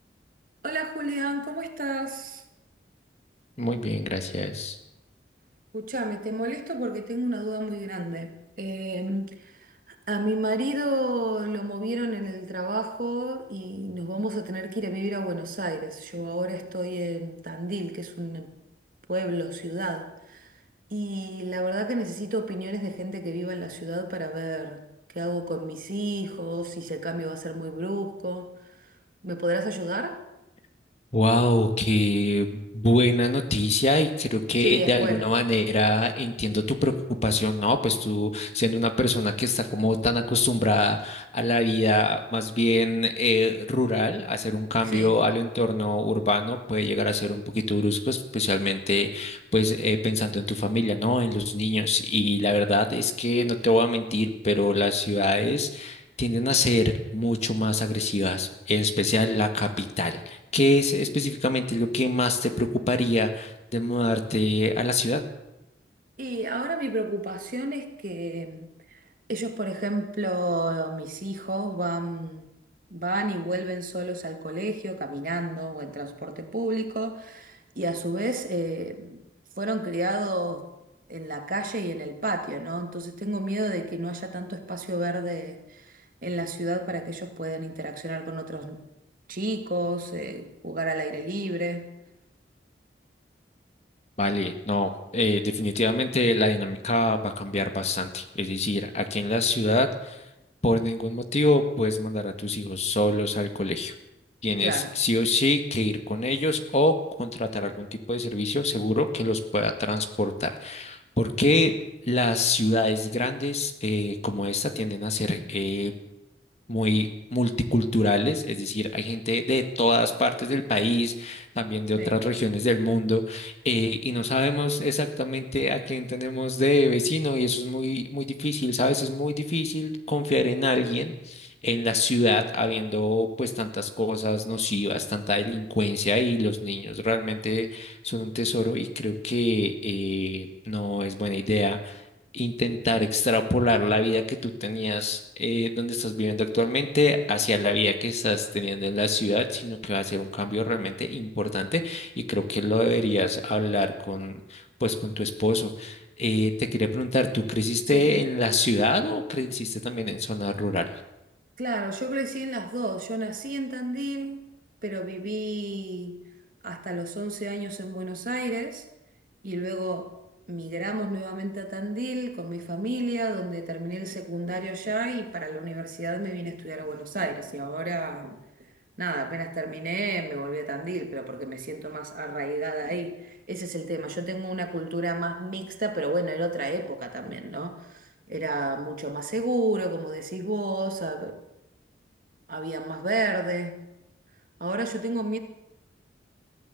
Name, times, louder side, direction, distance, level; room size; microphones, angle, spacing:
voice 1, 0.6-2.4 5.7-9.5 9.9-18.5 19.1-20.5 20.9-24.8 25.1-28.5 29.2-30.2 34.6-35.3 44.9-45.2 66.2-69.0 69.3-72.5 72.9-79.2 79.6-80.6 81.1-88.8 89.3-91.9 104.6-104.9 122.0-122.2 157.9-158.1 161.6-164.4 164.8-166.2 166.6-168.8 169.4-170.1 170.5-178.4 179.0-191.4 192.5-193.8 194.6-195.4, right 1 dB, 50° right, 2.5 m, -31 dB
voice 2, 3.6-4.8 31.1-36.9 37.2-65.2 94.2-100.2 100.6-103.9 104.4-111.7 112.0-115.9 116.7-142.0 142.3-160.9, left 1 dB, 40° left, 1.8 m, -25 dB
22.5 x 14.5 x 8.3 m
head